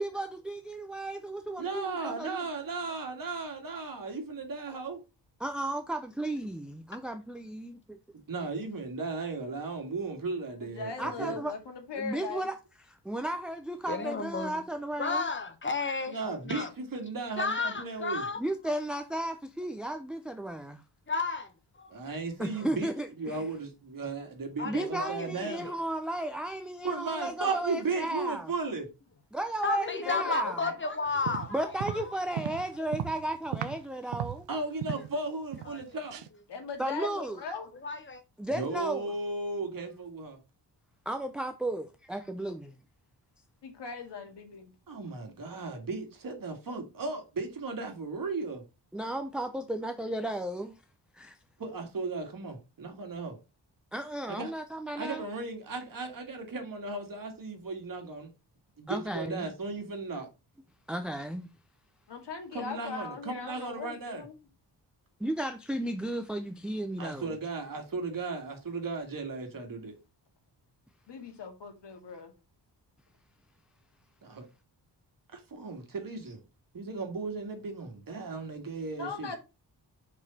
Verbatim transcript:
He about to dig anyway, so what you want to do? No, no, no, no, no. You finna die, ho? Uh-uh, I'm copy please. I'm copy please. Nah, you finna die. I ain't gonna lie. I don't move on play like that. I talked about from the bitch, when I, when I heard you call that girl, I turned around. Hey. Nah, bitch, you finna die. How you playing with you? Standing outside for shit. I was bitch turned around. God. I ain't see you, bitch. You always uh, that bitch. Bitch, I ain't even in home late. I ain't even in home late. Go your bitch, fully. Go your ass down. But thank you for that address. I got your address though. I don't get no fuck who is full of chop. So look, just know. Can't fuck with her. I'ma pop up at the blue. She crazy on the big bitch. Oh my god, bitch, shut the fuck up, bitch. You gonna die for real? No, I'm pop up and knock on your door. I swear to God, come on, knock on the house. Uh-uh, I'm not talking about that. I got a ring. I, I I got a camera on the house, so I see you before you knock on it. Okay. As soon as you finna knock. Okay. I'm trying to get out. Come knock on it. Come knock on it right now. You gotta treat me good before you kill me, though. I swear to God. I swear to God. I swear to God, Jayla ain't trying to do that. We be so fucked up, bro. No. I phone Talisha. You think I'm bullshitting? That bitch gonna die on that gay ass no, shit. Not...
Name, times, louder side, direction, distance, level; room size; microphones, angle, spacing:
voice 1, 0.0-2.4 5.4-8.0 11.0-11.5 11.9-12.6 12.9-15.3 18.4-20.8 22.4-23.4 24.6-28.5 29.3-30.7 31.5-34.5 36.8-37.4 38.4-39.1 41.1-42.7 48.9-50.8 51.1-51.4 53.9-55.3 58.9-59.5 60.9-61.5 65.2-67.4, right 1 dB, ahead, 0.5 m, -34 dB
voice 2, 1.6-5.0 8.3-10.9 11.2-11.4 16.1-18.2 21.9-22.9 23.2-25.7 26.8-28.9 34.5-36.2 38.5-40.4 44.9-48.6 51.6-53.4 54.3-54.5 55.0-58.3 58.8-60.3 62.5-64.2 67.0-69.9 74.2-74.5 75.3-76.4 76.7-79.3, right 3 dB, 50° right, 2.0 m, -36 dB
voice 3, 10.6-12.5 30.0-30.7 31.5-31.7 32.8-32.9 36.5-37.7 43.6-44.7 62.1-64.3 71.1-72.3 79.0-79.4, left 4 dB, 80° left, 2.2 m, -39 dB
voice 4, 13.9-14.6 15.0-16.2 16.4-16.7 17.4-18.4 21.1-21.5 21.8-21.9 24.6-25.7 28.6-28.7 29.6-31.7 31.9-32.0 35.7-35.8 37.8-38.2, left 4 dB, 30° left, 1.0 m, -32 dB
sound 1, 31.1-33.8 34.1-35.1 35.5-35.8 36.1-36.3, right 10 dB, 85° right, 0.7 m, -36 dB
6.3 x 5.0 x 4.2 m
wide cardioid pair, 170°, 42 cm